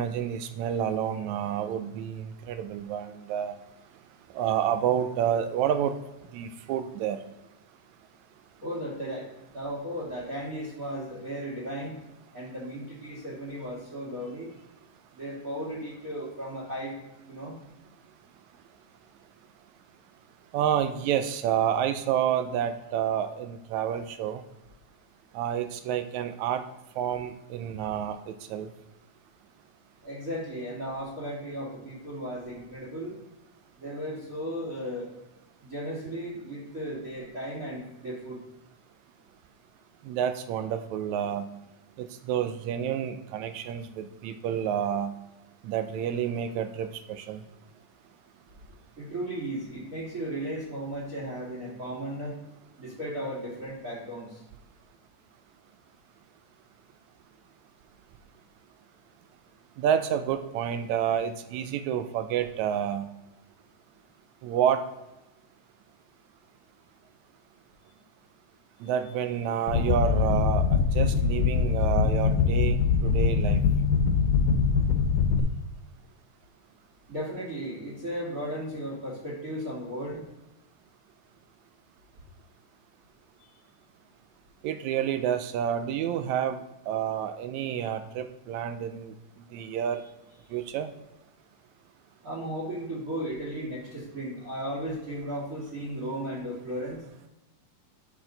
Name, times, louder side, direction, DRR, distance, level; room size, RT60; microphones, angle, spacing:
voice 1, 0.0-3.6 4.3-5.9 6.3-7.2 20.5-24.4 25.3-26.6 27.0-28.7 40.1-41.4 42.0-45.1 45.6-47.4 59.8-63.1 64.4-64.8 68.8-73.6 84.6-86.6 86.9-89.1 89.5-90.0 90.5-90.9, right 9 dB, 80° right, 9 dB, 1.8 m, -29 dB
voice 2, 8.6-9.3 9.5-12.0 12.3-14.5 15.1-16.9 17.3-17.6 30.0-33.1 33.8-35.1 35.6-38.4 49.0-52.4 52.8-54.4 77.1-80.2 83.4-83.5 92.2-97.0, equal, 30° right, -8 dB, 2.1 m, -35 dB
Heavy Tribal Beat, 69.7-75.4, left 6 dB, 85° left, 2.2 m, -23 dB
6.9 x 6.4 x 3.9 m, 0.99 s
omnidirectional pair, 3.5 m